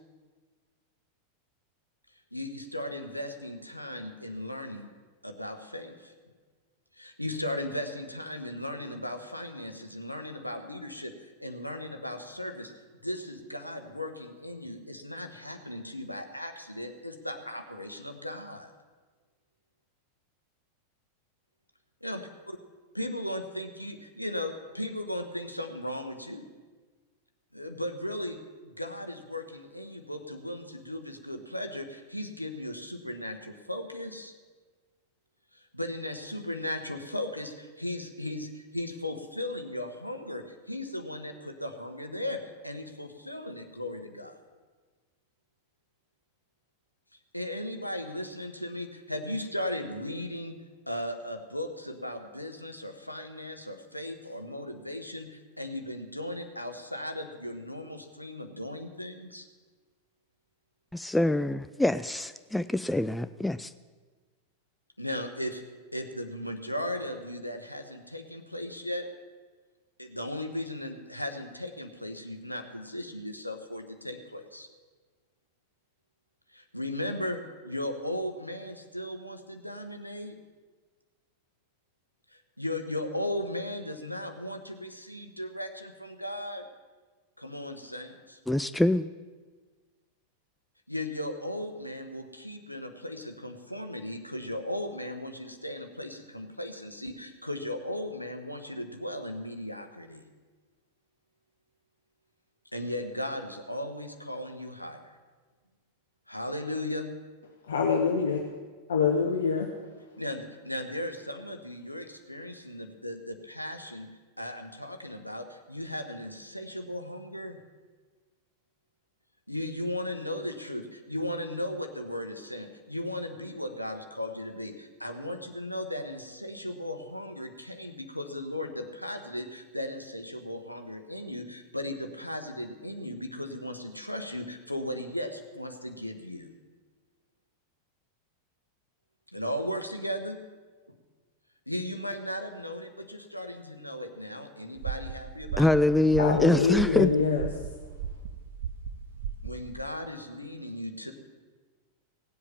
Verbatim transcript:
You start investing time in learning about faith. You start investing time in learning about finances and learning about leadership and learning about service. This is God working in you. It's not happening to you by accident. It's the operation of God. You know, people are going to think you, you know, people are going to think something wrong with you. But really, God is working in you both to willing to do of his good pleasure. He's giving you a supernatural focus. But in that supernatural focus, he's, he's, he's fulfilling your hunger. He's the one that put the hunger there, and he's fulfilling it, glory to God. Anybody listening to me, have you started reading uh, uh, books about business or finance or faith or motivation, and you've been doing it outside of your normal stream of doing things? Yes, sir. Yes, I could say that, yes. Now, if if the majority of you that hasn't taken place yet, the only reason it hasn't taken place, you've not positioned yourself for it to take place. Remember, your old man still wants to dominate. Your, your old man does not want to receive direction from God. Come on, saints. That's true. Your, your old man will keep in a place of conformity because your old man wants you to stay in a place of complacency because your old man wants you to dwell in mediocrity. And yet God is always calling you higher. Hallelujah. Hallelujah. Hallelujah. Now, now there are some of you, you're experiencing the, the, the passion I'm talking about. You have an insatiable hunger. You, you want to know the truth. You want to know what the word is saying. You want to be what God has called you to be. I want you to know that insatiable hunger came because the Lord deposited that insatiable hunger in you, but he deposited in you because he wants to trust you for what he yet wants to give you. It all works together. You, you might not have known it, but you're starting to know it now. Anybody have to be Hallelujah. Yes. Yes. When God is leading you to,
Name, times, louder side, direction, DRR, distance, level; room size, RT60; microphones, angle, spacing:
voice 1, 2.3-4.9 5.2-6.1 7.0-12.7 13.0-18.7 22.0-22.6 22.9-26.4 27.5-28.4 28.6-34.3 35.5-44.4 47.3-50.6 50.9-59.5 65.0-65.6 65.9-69.1 70.0-74.7 76.5-80.4 82.3-86.6 87.4-88.4 90.9-100.2 102.7-105.1 106.3-107.1 110.2-114.1 114.4-117.6 119.5-136.5 139.3-140.4 141.7-145.7 149.4-151.1, left 1 dB, 90° left, 6 dB, 1.1 m, -36 dB
voice 2, 60.9-63.7 88.5-89.1 145.6-147.1, left 1 dB, 5° left, 13 dB, 0.3 m, -25 dB
voice 3, 107.7-108.4 108.9-109.7 146.2-147.5, left 5 dB, 65° left, 2 dB, 1.1 m, -25 dB
sound 1, 144.8-149.8, right 7 dB, 60° right, 0.7 m, -37 dB
17.0 x 8.0 x 7.1 m, 1.4 s
figure-of-eight pair, 90°, 0 cm